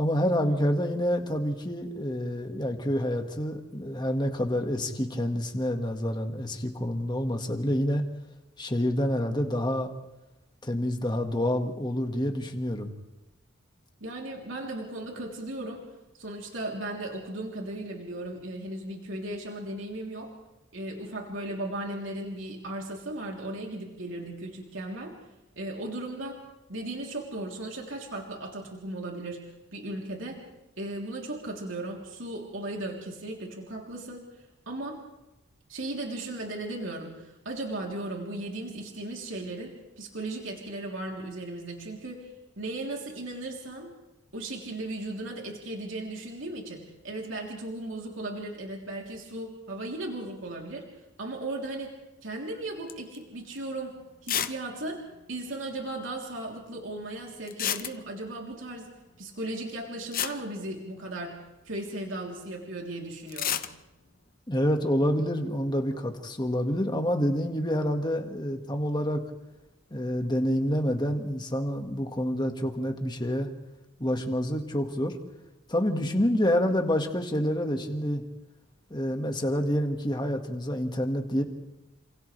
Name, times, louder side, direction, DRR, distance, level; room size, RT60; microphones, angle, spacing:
voice 1, 0.0-8.0 8.6-9.9 10.6-12.9 64.5-69.2 69.9-73.5 74.0-75.2 75.7-78.2 78.9-81.4, equal, 20° left, 4 dB, 1.8 m, -27 dB
voice 2, 14.0-15.8 16.2-20.3 20.7-25.1 25.6-26.4 26.7-30.4 30.8-34.2 34.7-35.0 35.7-42.3 42.6-43.9 44.3-50.9 51.2-51.9 52.2-54.0 54.2-55.0 55.3-58.9 59.2-63.7, right 2 dB, 70° right, 0 dB, 3.4 m, -36 dB
sound 1, 52.9-53.2 53.6-53.7 54.3-54.6 54.9-55.0 55.1-55.2 57.5-58.3 59.7-59.8 60.1-61.3 63.3-63.7, left 10 dB, 45° left, 1.0 m, -30 dB
28.5 x 27.5 x 3.4 m, 0.97 s
head